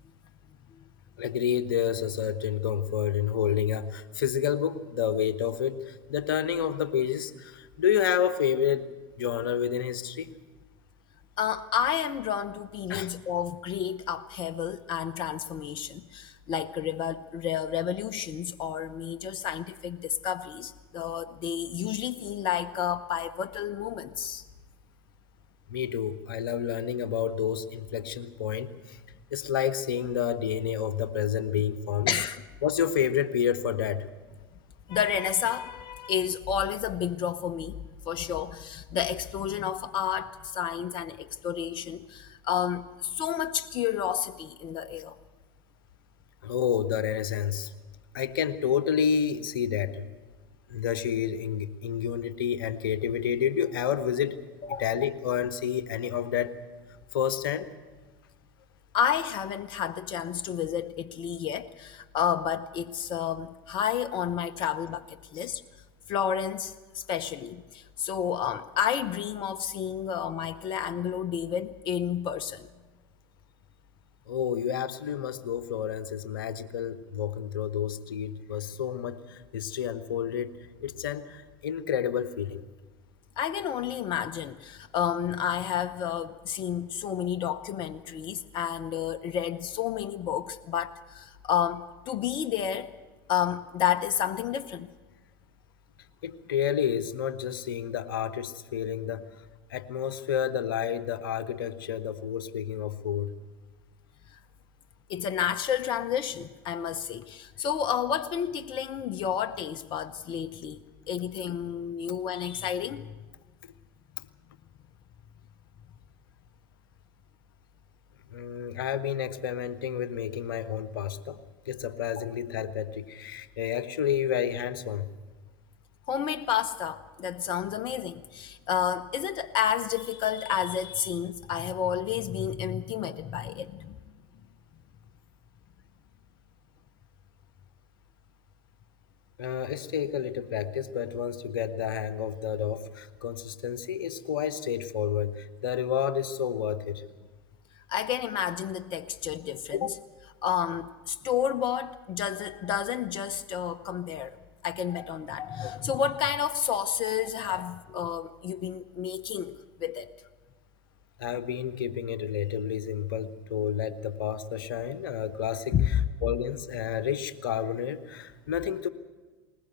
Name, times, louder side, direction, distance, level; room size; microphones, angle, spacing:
voice 1, 1.2-8.9 9.2-10.4 12.9-13.1 25.7-29.0 29.3-32.1 32.6-34.0 46.4-47.7 48.1-50.1 50.7-54.4 54.8-56.6 57.1-57.7 74.3-80.5 80.8-82.6 96.2-99.3 99.7-103.3 118.3-125.1 139.4-147.0 149.7-149.9 161.2-168.9, left 9 dB, 70° left, 1.1 m, -29 dB
voice 2, 11.4-24.4 32.1-32.4 34.9-45.2 54.6-55.0 58.9-65.6 66.1-72.7 83.4-92.9 93.3-94.9 104.3-104.4 105.1-110.8 111.1-113.2 126.1-134.0 147.9-150.0 150.4-154.4 154.6-160.1 165.7-166.0, left 9 dB, 45° left, 0.8 m, -30 dB
20.5 x 20.0 x 6.9 m
hypercardioid pair, 80°, 12 cm